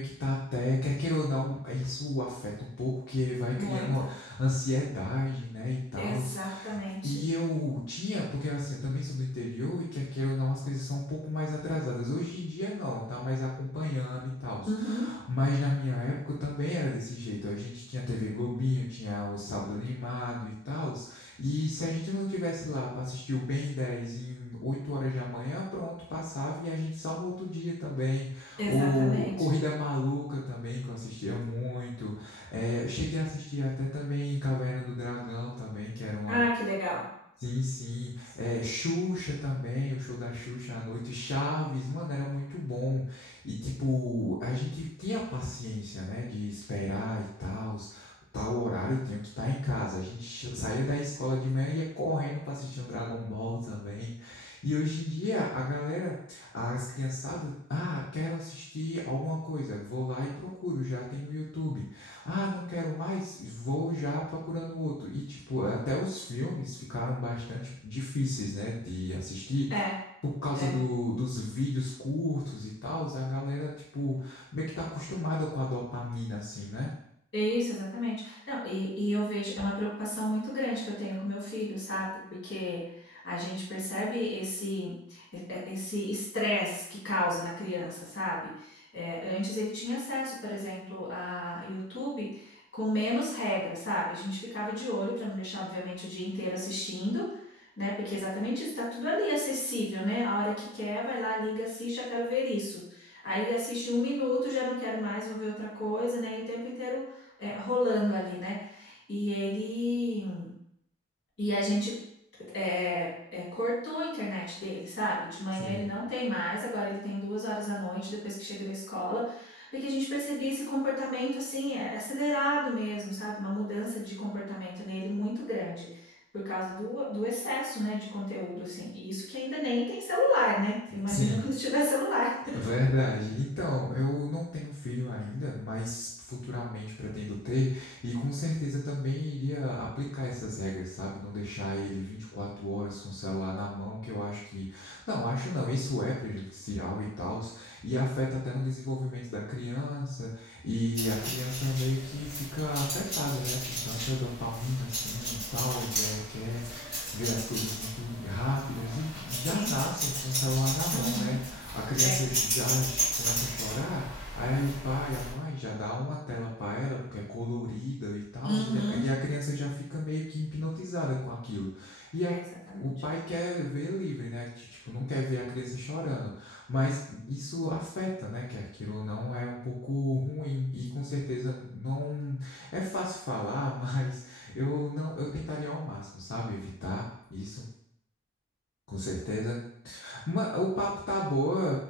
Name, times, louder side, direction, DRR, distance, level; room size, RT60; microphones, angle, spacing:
voice 1, 0.0-36.4 37.4-69.7 70.2-76.9 115.6-115.9 131.1-131.5 132.5-172.4 172.7-187.7 188.9-189.6 189.8-191.8, left 2 dB, 80° left, -4 dB, 0.4 m, -33 dB
voice 2, 3.6-4.1 6.0-7.1 14.6-15.1 28.6-29.3 36.3-37.1 69.7-69.9 70.5-70.7 77.3-97.4 97.8-110.5 111.4-112.0 112.5-132.6 159.5-159.7 160.9-161.3 162.0-162.2 168.4-169.0 172.3-172.4 172.7-172.9, left 1 dB, 65° left, -7 dB, 1.3 m, -32 dB
sound 1, 150.9-165.3, right 1 dB, ahead, 1.5 m, -34 dB
2.4 x 2.3 x 2.4 m, 0.73 s
head